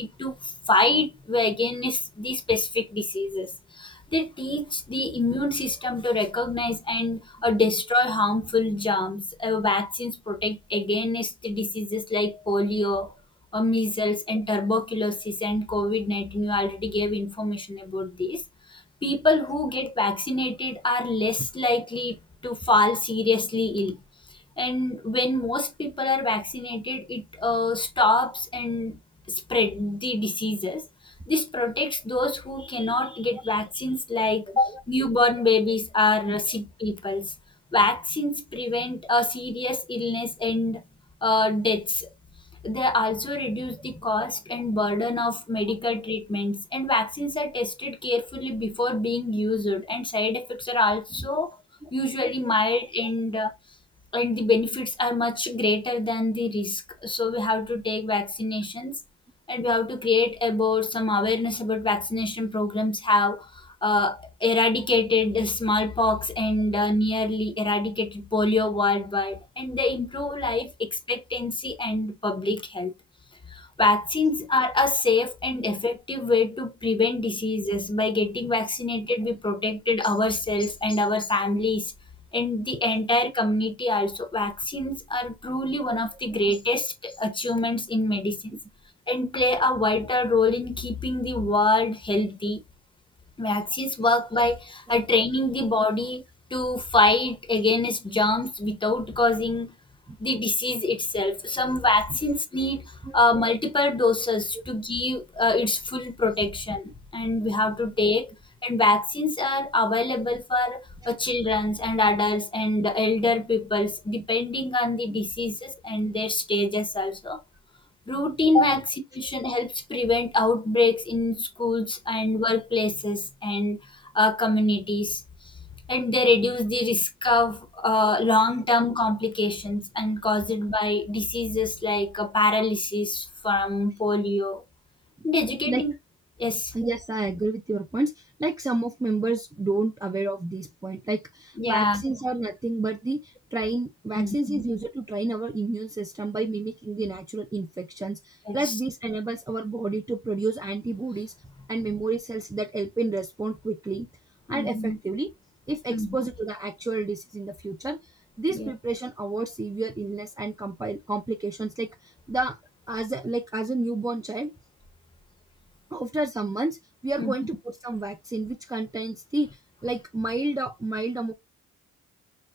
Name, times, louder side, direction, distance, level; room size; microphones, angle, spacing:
voice 1, 0.0-3.5 3.8-13.2 13.5-18.4 18.7-22.2 22.4-24.0 24.6-29.0 29.5-30.8 31.3-37.3 37.7-40.8 41.2-42.1 42.6-51.6 51.9-53.5 54.1-59.0 59.5-63.5 63.8-72.9 73.5-81.9 82.3-88.6 89.1-92.6 93.4-96.2 96.5-99.7 100.2-108.3 108.6-117.4 118.1-123.8 124.1-125.2 125.9-134.6 135.2-135.9 136.4-136.7 141.6-142.0 144.1-144.6 148.5-148.7 154.5-155.0 155.9-156.1 158.5-158.7 167.2-167.3, left 2 dB, 15° left, 0.9 m, -25 dB
voice 2, 136.7-151.3 151.7-154.1 154.5-155.3 155.7-158.1 158.4-162.6 162.9-164.5 165.9-166.8 167.0-171.3, right 2 dB, 10° right, 0.6 m, -30 dB
6.4 x 2.2 x 2.5 m
cardioid pair, 90°, 30 cm